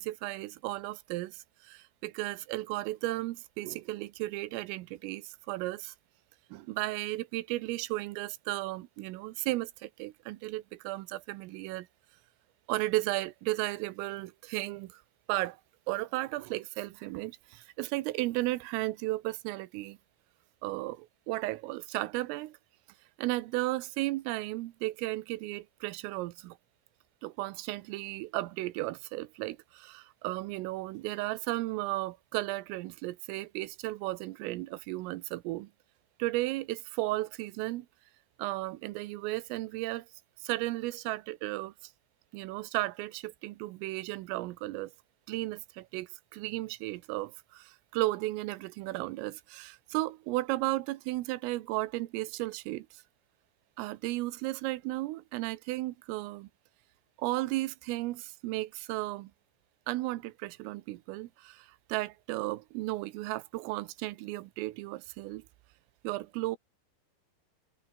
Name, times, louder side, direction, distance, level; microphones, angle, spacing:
voice 1, 0.0-6.0 6.5-11.9 12.7-15.0 15.3-15.6 15.9-20.0 20.6-22.6 23.2-26.6 27.2-35.7 36.2-37.9 38.4-40.1 40.4-41.7 42.3-44.9 45.3-53.0 53.8-56.5 57.2-59.3 59.9-65.5 66.1-66.6, right 19 dB, 90° right, 3.6 m, -34 dB
omnidirectional pair, 5.8 m